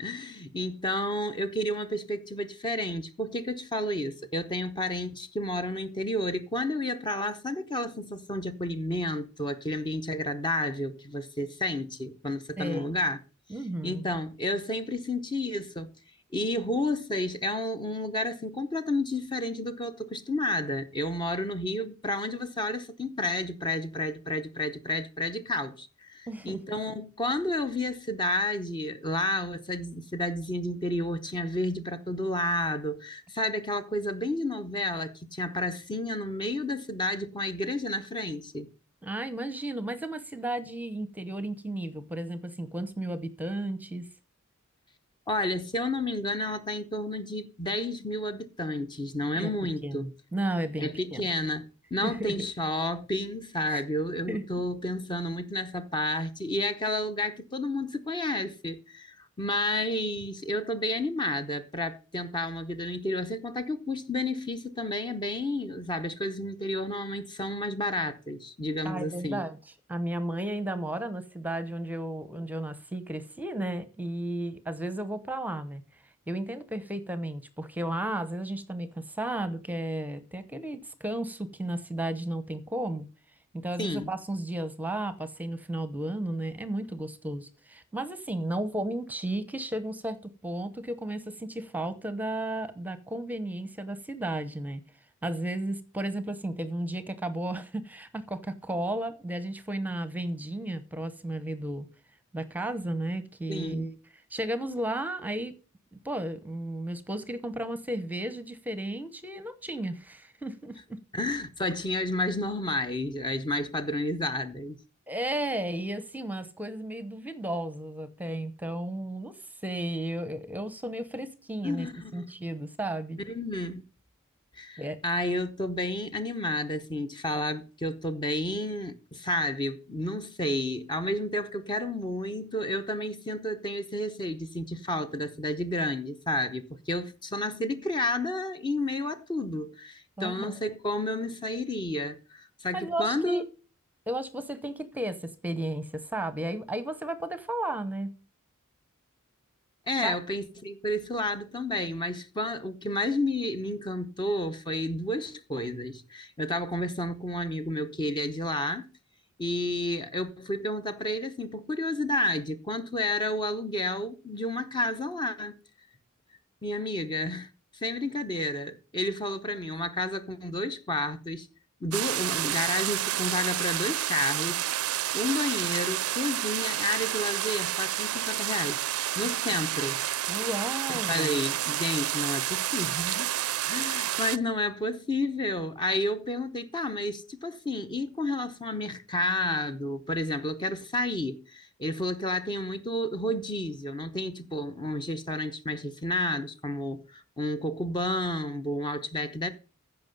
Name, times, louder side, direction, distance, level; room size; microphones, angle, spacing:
voice 1, 0.0-13.2 13.8-15.9 16.3-38.7 45.3-50.1 50.8-51.6 51.9-69.4 83.8-84.1 103.5-103.9 111.1-114.8 121.6-122.3 123.3-123.8 124.6-143.5 149.9-158.9 159.4-165.6 166.6-167.5 167.8-171.5 171.8-174.6 175.1-178.9 179.1-180.0 180.9-183.3 183.6-199.5, left 1 dB, 20° left, 0.8 m, -31 dB
voice 2, 13.5-14.0 26.3-26.6 39.0-44.1 49.4-49.5 49.8-51.3 52.0-52.5 53.6-53.8 54.3-54.4 68.8-69.6 69.9-75.8 76.3-83.1 83.5-94.8 95.2-101.9 102.3-104.0 104.3-105.5 105.9-111.0 115.1-119.4 119.6-123.2 124.8-125.0 140.2-140.6 142.7-143.4 144.1-148.1 150.0-150.2 180.3-181.4, right 1 dB, 10° right, 0.9 m, -34 dB
sound 1, 171.9-184.4, right 13 dB, 90° right, 0.4 m, -30 dB
15.0 x 5.8 x 5.4 m
head